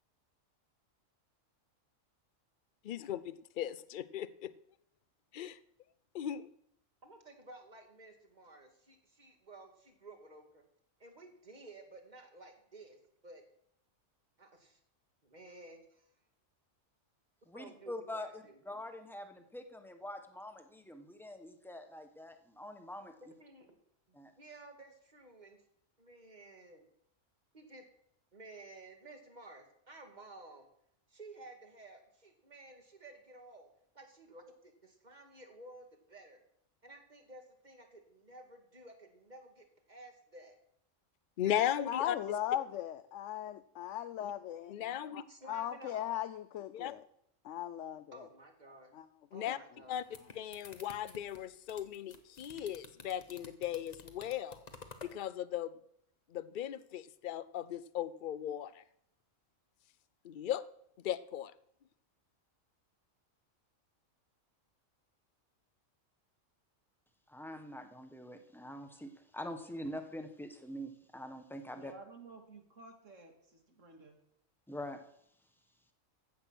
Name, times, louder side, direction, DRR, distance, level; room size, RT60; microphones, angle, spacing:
voice 1, 2.8-4.5 5.3-5.6 6.1-6.5 41.4-42.2 44.2-44.3 44.7-45.2 46.7-46.9 49.3-49.6 49.9-50.0 50.3-54.6 55.0-55.7 56.3-58.8 60.2-60.7 61.0-61.5, left 10 dB, 50° left, 16 dB, 0.6 m, -37 dB
voice 2, 7.0-10.6 11.0-13.4 14.4-14.8 15.2-16.1 17.5-18.6 23.2-23.7 24.1-25.6 26.0-26.8 27.5-27.8 28.3-30.7 31.1-33.7 33.9-36.4 36.8-40.6 41.4-41.5 41.8-42.0 42.3-42.7 45.3-46.2 48.1-48.9 49.3-50.0, right 2 dB, 35° right, 4 dB, 2.1 m, -54 dB
voice 3, 17.5-23.1 24.1-24.3 67.3-71.9 74.7-75.0, left 1 dB, ahead, 6 dB, 1.1 m, -45 dB
voice 4, 41.9-44.7 45.1-47.0 47.4-48.2 48.9-49.0 49.5-49.6, left 11 dB, 70° left, 12 dB, 1.0 m, -38 dB
sound 1, 49.8-55.2, left 4 dB, 35° left, 1.1 m, -53 dB
voice 5, 71.7-74.2, right 3 dB, 70° right, 4 dB, 2.5 m, -54 dB
14.5 x 8.1 x 6.0 m, 0.72 s
omnidirectional pair, 1.4 m